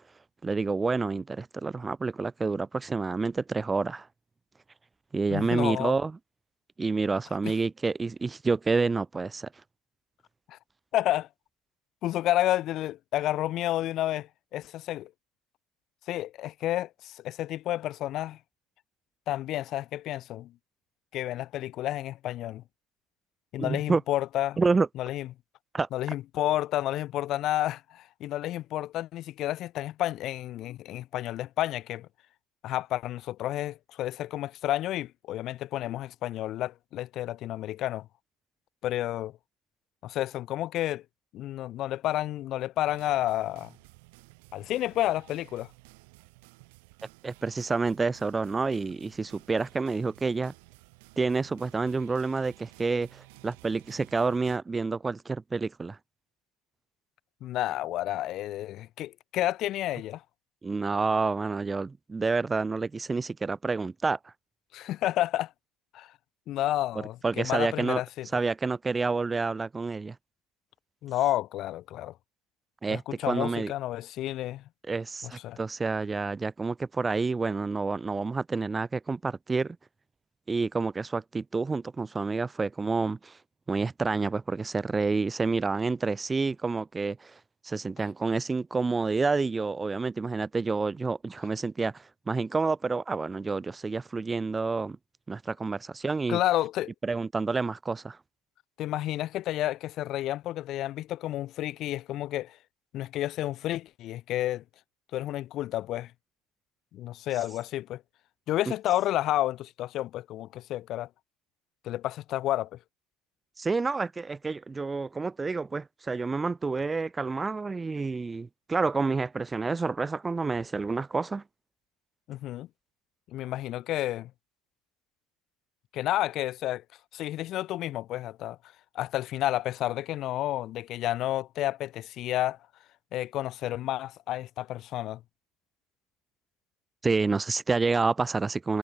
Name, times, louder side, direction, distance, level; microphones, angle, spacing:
voice 1, 0.4-4.1 5.1-6.1 6.8-9.5 23.6-24.0 24.6-24.9 25.7-25.9 47.2-50.5 51.2-56.0 60.6-64.3 67.2-68.0 68.3-70.2 72.8-73.7 74.9-79.8 80.5-83.4 83.7-95.0 95.3-96.4 97.0-98.2 113.6-121.4 137.0-138.8, right 4 dB, 15° right, 0.6 m, -29 dB
voice 2, 5.3-6.0 7.4-7.5 10.5-10.6 10.9-11.3 12.0-15.1 16.1-18.4 19.3-20.5 21.1-22.6 23.5-24.6 25.0-25.3 25.9-32.1 32.6-38.1 38.8-39.3 40.0-41.0 41.3-43.7 44.5-45.7 57.4-60.2 64.7-65.5 65.9-66.1 66.5-68.3 71.0-72.1 72.9-74.6 75.2-75.6 96.3-96.9 98.8-102.6 102.9-104.6 105.1-106.1 106.9-108.0 108.5-111.1 111.8-112.8 122.3-122.7 123.3-124.3 125.9-126.8 127.1-128.6 128.9-132.6 133.1-135.2, left 14 dB, 50° left, 1.0 m, -30 dB
sound 1, 42.9-54.6, right 28 dB, 90° right, 1.9 m, -55 dB
cardioid pair, 130°, 0 cm